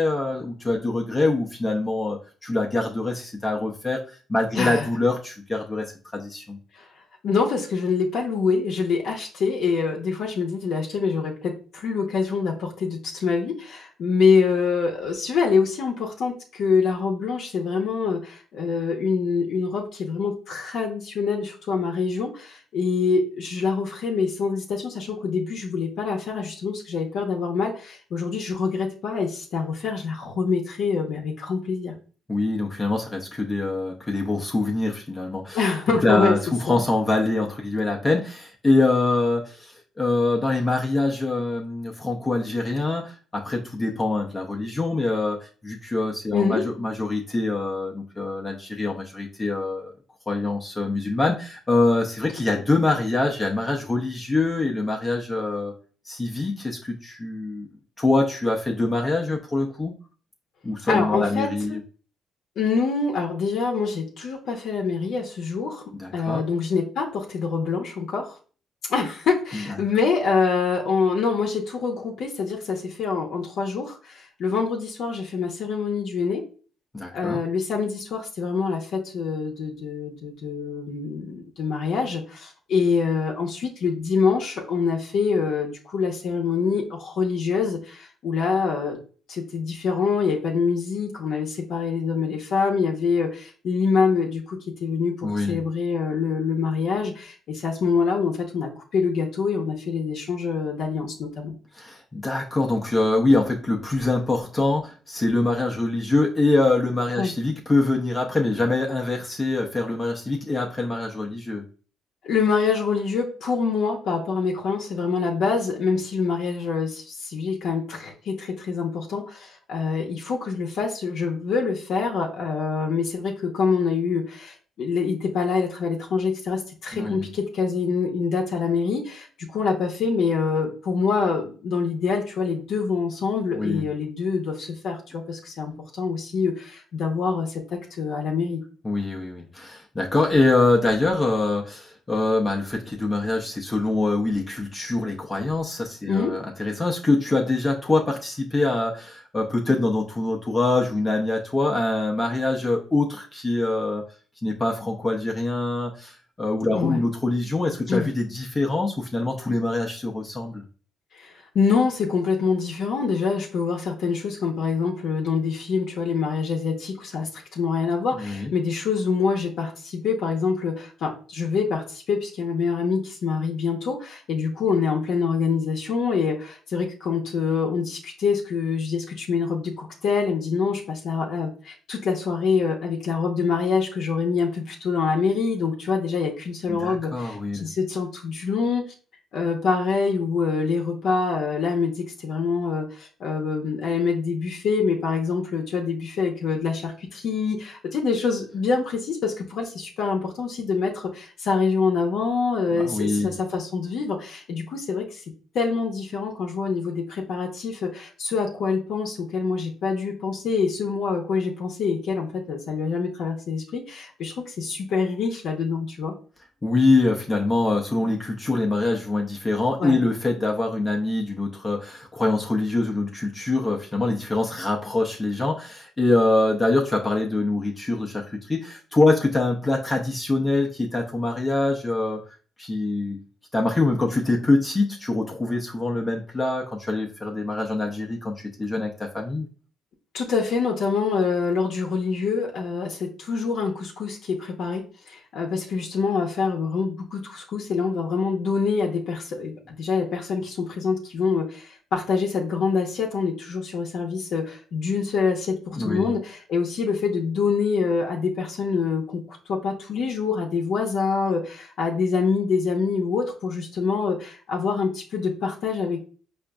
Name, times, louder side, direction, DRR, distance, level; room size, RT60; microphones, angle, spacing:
voice 1, 0.0-6.6 32.3-35.6 36.0-49.9 50.3-55.7 56.0-57.7 58.0-59.9 60.6-61.8 65.9-66.4 69.5-69.6 76.9-77.4 95.2-95.6 101.7-111.6 126.9-127.3 133.5-133.8 138.8-154.1 154.4-160.6 168.1-168.5 186.7-187.7 202.7-203.3 216.6-232.2 232.6-233.2 233.5-239.5 255.7-256.1, left 2 dB, 25° left, -1 dB, 0.6 m, -24 dB
voice 2, 4.5-4.9 6.7-6.8 7.2-31.9 35.5-36.4 36.7-36.8 46.3-46.6 60.9-61.8 62.6-65.8 66.1-68.3 68.9-76.4 77.1-89.0 89.3-101.5 107.2-107.3 112.2-138.6 146.1-146.3 156.7-157.0 157.9-158.1 161.1-188.8 189.3-205.2 205.5-216.1 219.8-220.0 240.1-266.0, left 5 dB, 75° left, 0 dB, 0.7 m, -25 dB
4.9 x 2.5 x 2.2 m, 0.39 s
cardioid pair, 90°, 0 cm